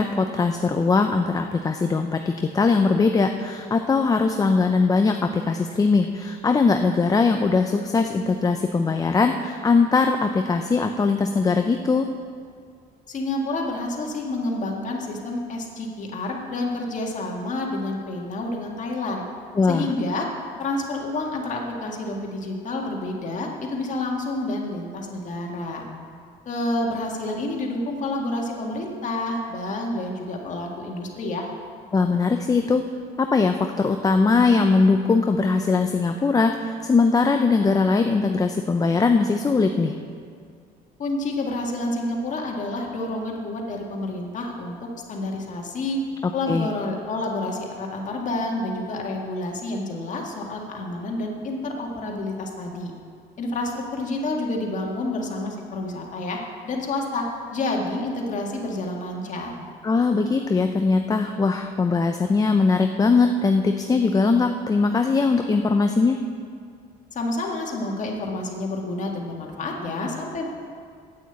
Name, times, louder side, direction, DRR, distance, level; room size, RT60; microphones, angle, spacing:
voice 1, 0.0-12.1 19.6-19.9 31.9-32.8 33.2-39.9 46.5-46.7 59.8-66.2, left 4 dB, 20° left, 5 dB, 0.6 m, -20 dB
voice 2, 13.1-19.3 19.6-20.3 20.6-25.9 26.5-31.5 41.0-44.8 45.1-46.0 46.3-52.9 53.4-56.4 56.6-57.2 57.5-59.6 67.1-70.5, left 2 dB, 45° left, 0 dB, 1.9 m, -29 dB
8.9 x 8.7 x 8.2 m, 2.2 s
cardioid pair, 110°, 17 cm